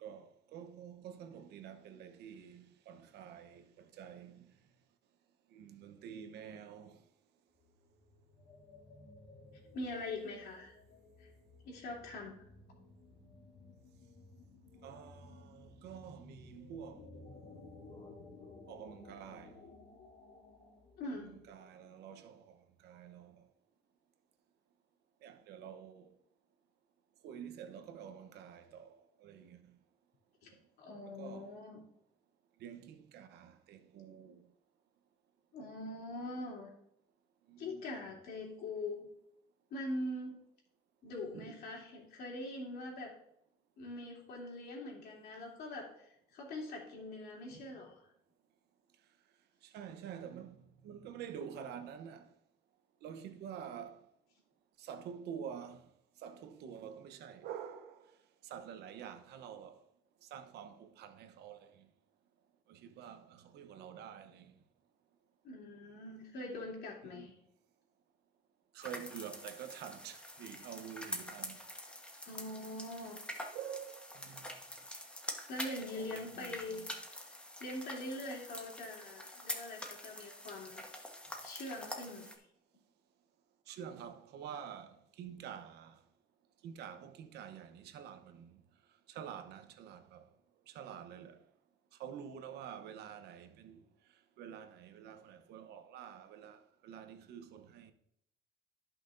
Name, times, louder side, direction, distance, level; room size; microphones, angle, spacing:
voice 1, 0.0-4.5 5.5-7.0 14.8-17.1 18.7-19.6 21.1-23.5 25.2-26.1 27.2-29.8 31.0-31.6 32.6-34.5 37.5-37.8 41.3-41.6 47.5-47.7 49.6-52.3 53.0-54.0 54.8-55.9 56.2-59.8 60.2-61.9 62.7-64.5 67.1-67.3 68.7-71.6 73.5-74.6 75.9-76.9 83.7-86.0 86.6-88.6 89.1-90.3 90.7-91.5 91.9-93.8 94.4-97.9, right 8 dB, 80° right, 0.9 m, -48 dB
sound 1, 7.5-21.7, left 2 dB, 50° left, 2.9 m, -56 dB
voice 2, 9.7-10.7 11.2-11.3 11.6-12.3 21.0-21.3 30.4-30.5 30.8-31.8 35.5-36.7 37.6-39.1 39.7-40.4 41.0-43.1 43.8-48.0 65.4-67.4 72.2-73.2 75.5-76.9 77.3-80.8 81.4-82.5, left 2 dB, 70° left, 3.0 m, -43 dB
sound 2, 68.8-82.4, left 1 dB, 5° left, 1.2 m, -46 dB
14.0 x 5.9 x 2.6 m
cardioid pair, 110°, 17 cm